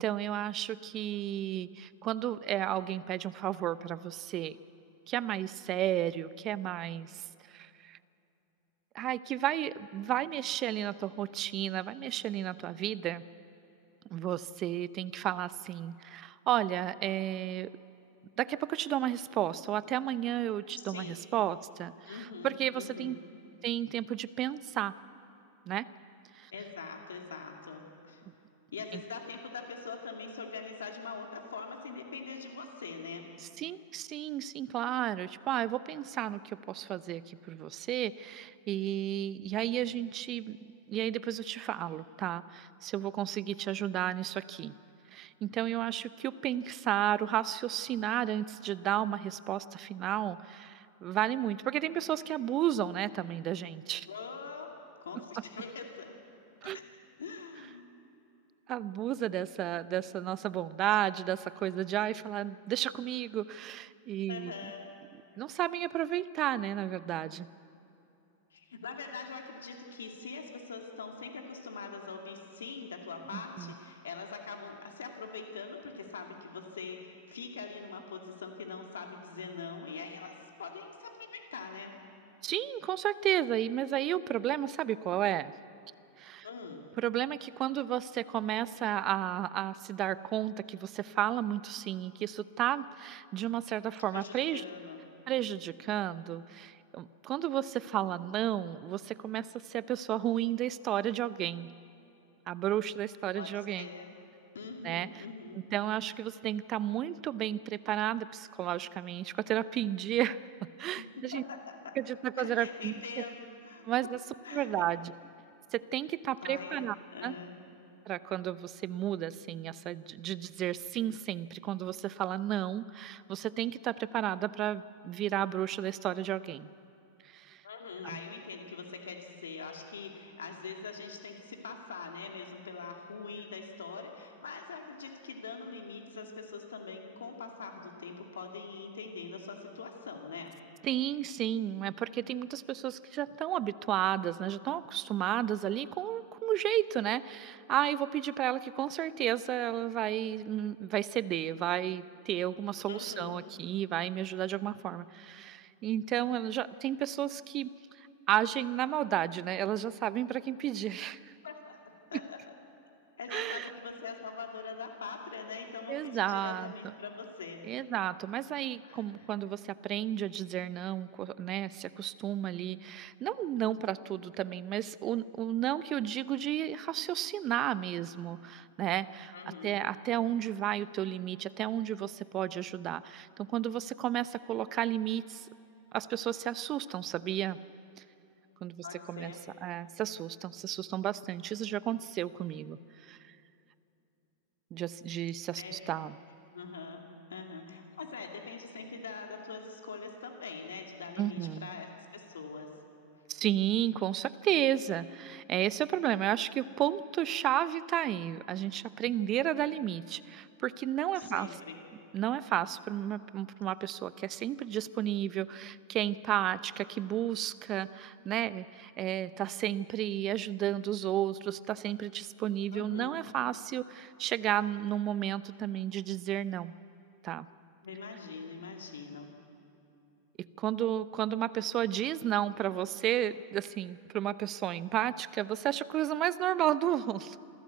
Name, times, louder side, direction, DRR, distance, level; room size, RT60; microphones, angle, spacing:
voice 1, 0.0-4.6 5.1-8.0 8.9-13.2 14.1-17.7 18.4-23.2 23.6-24.9 25.7-25.9 26.3-26.5 28.9-29.0 33.6-36.4 36.7-40.6 40.9-44.8 45.1-54.1 55.2-55.3 56.6-56.8 58.7-64.5 65.4-67.5 73.3-73.7 82.4-85.5 86.2-86.5 87.0-94.6 95.3-101.7 102.5-103.9 104.8-105.2 105.7-111.4 112.0-113.2 113.9-114.2 114.5-115.1 115.7-116.9 117.2-117.4 118.1-126.7 127.3-127.6 128.1-128.2 140.8-157.7 158.0-161.3 163.3-163.7 165.9-166.7 167.6-185.5 185.9-187.6 188.6-189.3 189.6-193.2 194.7-196.2 201.2-201.7 203.3-211.5 212.1-226.7 227.2-227.5 230.4-237.4, right 12 dB, 40° right, 16 dB, 0.8 m, -32 dB
voice 2, 20.7-21.2 22.1-23.2 26.5-28.2 28.7-33.2 54.1-54.7 55.0-56.1 56.6-56.8 57.2-57.9 64.3-64.9 68.5-81.9 86.4-86.8 94.1-95.0 103.3-104.1 104.5-105.6 110.9-112.0 112.4-114.1 114.4-114.7 116.4-116.9 117.1-117.6 127.6-140.5 152.9-153.4 161.4-162.4 163.2-167.6 168.8-169.3 179.3-179.7 188.8-189.4 195.6-195.8 196.5-197.0 197.3-202.7 211.2-211.8 222.7-223.2 227.8-229.3, left 5 dB, 85° left, 3 dB, 2.4 m, -43 dB
27.0 x 14.5 x 8.2 m, 2.9 s
hypercardioid pair, 105°, 0 cm